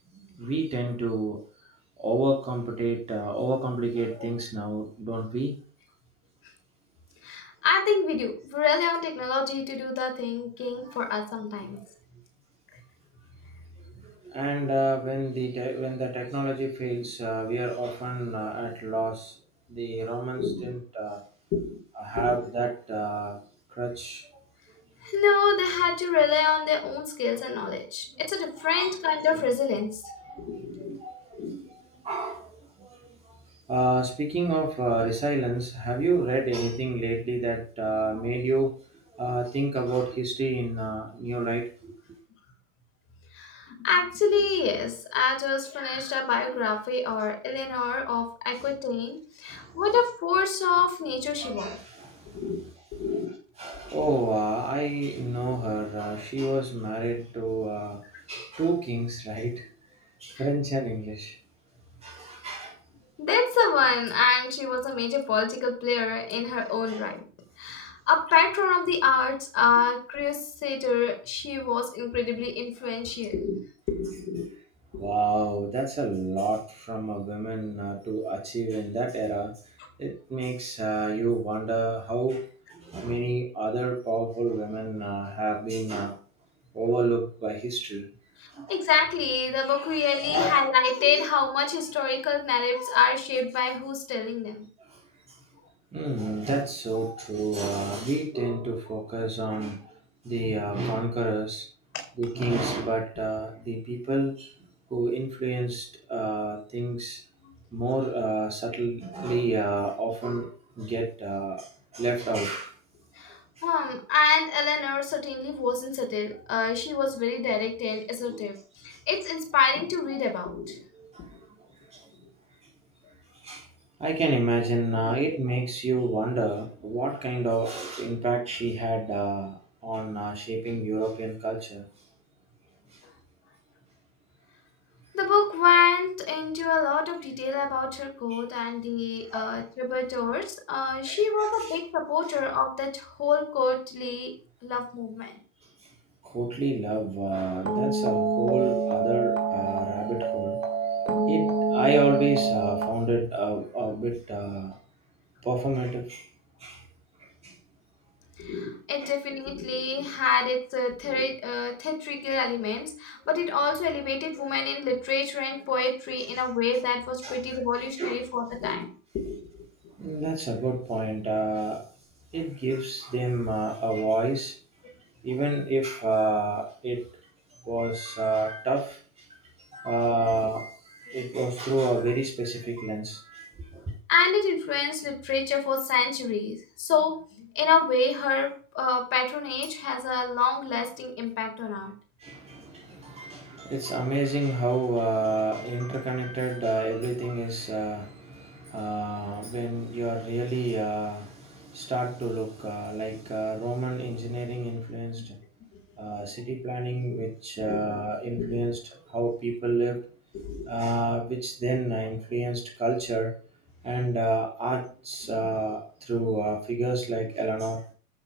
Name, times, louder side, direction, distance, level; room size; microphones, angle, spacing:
voice 1, 0.1-1.4 2.0-5.5 10.8-11.0 14.0-19.3 19.7-21.2 21.9-23.4 23.8-24.2 28.6-28.9 30.0-30.4 30.7-31.7 32.0-32.5 32.8-33.1 33.7-38.7 39.1-41.9 49.5-49.7 51.4-52.3 53.6-58.0 58.3-59.7 60.2-61.3 62.0-62.7 66.9-67.0 75.0-79.5 80.0-82.4 82.7-86.1 86.7-88.1 88.5-88.8 90.2-90.6 95.9-99.8 100.2-101.7 102.2-104.5 104.9-107.2 107.7-111.7 111.9-112.7 113.6-113.7 118.3-118.4 121.1-121.2 121.9-122.0 123.4-123.7 124.0-129.6 129.8-131.9 138.3-138.4 139.3-139.6 141.0-141.7 146.2-150.6 151.3-154.8 155.4-156.3 156.6-156.8 157.4-157.5 159.0-159.1 167.2-167.4 168.0-168.2 170.0-171.8 172.3-174.5 175.2-177.0 177.6-179.0 179.7-183.5 192.2-205.4 206.0-210.0 210.7-213.3 213.8-217.9, right 2 dB, 15° right, 3.8 m, -29 dB
voice 2, 7.2-11.8 20.4-20.7 21.5-21.8 22.2-22.4 25.0-30.0 30.4-31.0 31.4-31.6 38.0-38.2 43.3-51.8 52.3-52.6 52.9-53.3 60.4-60.5 63.2-67.2 67.6-73.6 73.9-74.5 75.0-75.1 88.4-94.7 96.9-97.2 101.9-102.0 107.4-107.5 113.2-118.5 118.8-120.8 125.2-125.4 135.1-144.3 144.6-145.3 158.4-168.9 169.1-169.4 181.2-181.3 184.1-191.9 207.1-207.2 207.6-208.0 208.4-208.6 210.4-210.7, left 6 dB, 30° left, 4.7 m, -26 dB
sound 1, 147.6-152.9, right 5 dB, 75° right, 3.9 m, -26 dB
15.0 x 8.9 x 5.4 m
figure-of-eight pair, 100°, 43 cm